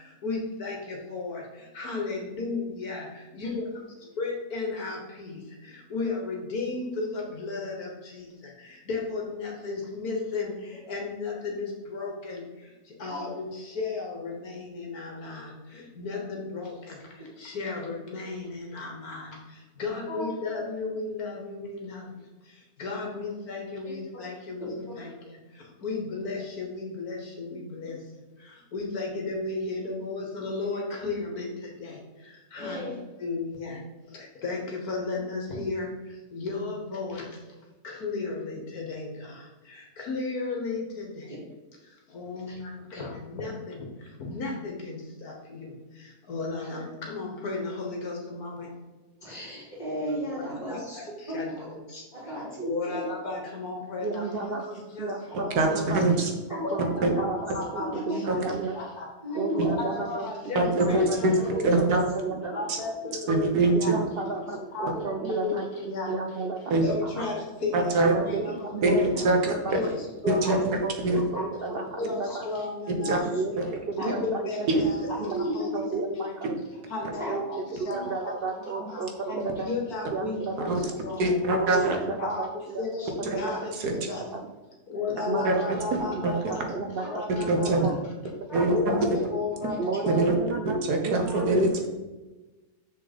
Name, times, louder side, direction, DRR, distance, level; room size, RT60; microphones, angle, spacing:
voice 1, 0.2-1.4 1.8-3.1 3.3-3.6 4.2-5.4 5.9-8.2 8.9-10.5 10.9-12.4 13.0-13.5 13.7-15.5 16.0-17.0 17.4-19.3 19.8-22.0 22.8-25.1 25.8-28.0 28.7-31.5 31.8-32.0 32.5-32.8 33.2-33.8 34.4-35.9 36.3-37.3 37.8-39.1 40.0-41.2 42.1-42.6 42.9-43.8 44.2-45.7 46.3-48.7 50.4-50.8 51.3-51.5 52.6-54.3 54.7-55.1 55.4-55.8 56.6-58.2 58.7-59.1 59.8-61.8 62.5-64.0 64.7-66.1 66.8-69.0 69.6-70.0 70.2-70.5 72.0-72.2 72.4-73.3 74.0-76.3 76.9-78.3 78.6-79.0 79.6-80.7 81.0-81.3 82.2-82.5 82.8-83.0 83.3-84.2 84.9-86.6 87.0-88.0 88.7-90.2, left 3 dB, 70° left, 0 dB, 1.8 m, -34 dB
voice 2, 32.6-33.0 41.3-41.4 42.3-42.6 42.9-43.0 44.3-44.4 46.6-46.7 49.2-53.0 55.3-55.4 56.5-56.9 58.0-58.1 59.2-59.7 64.5-64.6 67.1-67.2 69.7-69.9 70.4-70.6 71.3-71.7 72.2-72.3 72.9-73.4 74.0-74.1 75.2-76.0 77.1-77.6 78.8-78.9 79.3-79.4 81.1-81.3 81.8-81.9 82.9-83.1 83.5-83.6 84.1-84.3 88.5-88.7 91.3-91.5, equal, 25° left, -8 dB, 2.9 m, -35 dB
voice 3, 54.0-56.0 56.7-58.8 59.3-61.9 62.1-62.5 63.9-66.8 68.0-69.8 70.2-72.5 73.3-74.8 75.3-75.4 75.7-76.6 77.2-77.4 77.8-79.7 80.1-80.7 81.5-82.8 83.3-83.7 84.3-84.5 85.3-86.2 86.7-87.2 87.8-87.9 88.7-89.0 89.8-91.7, right 4 dB, 60° right, 4 dB, 0.6 m, -33 dB
voice 4, 55.6-56.3 57.0-57.1 58.3-58.5 59.6-59.7 60.6-61.3 61.6-62.0 62.7-62.8 63.3-63.9 66.7-66.9 67.7-68.1 68.8-69.5 70.3-70.6 71.0-71.2 73.1-73.2 73.6-73.7 74.7-74.8 80.7-80.8 81.2-82.0 83.2-83.4 83.8-83.9 85.4-85.8 86.2-86.5 87.5-87.9 88.5-89.1 90.1-90.3 90.7-91.9, right 2 dB, 85° right, 3 dB, 1.8 m, -23 dB
6.6 x 6.5 x 4.1 m, 1.1 s
omnidirectional pair, 1.6 m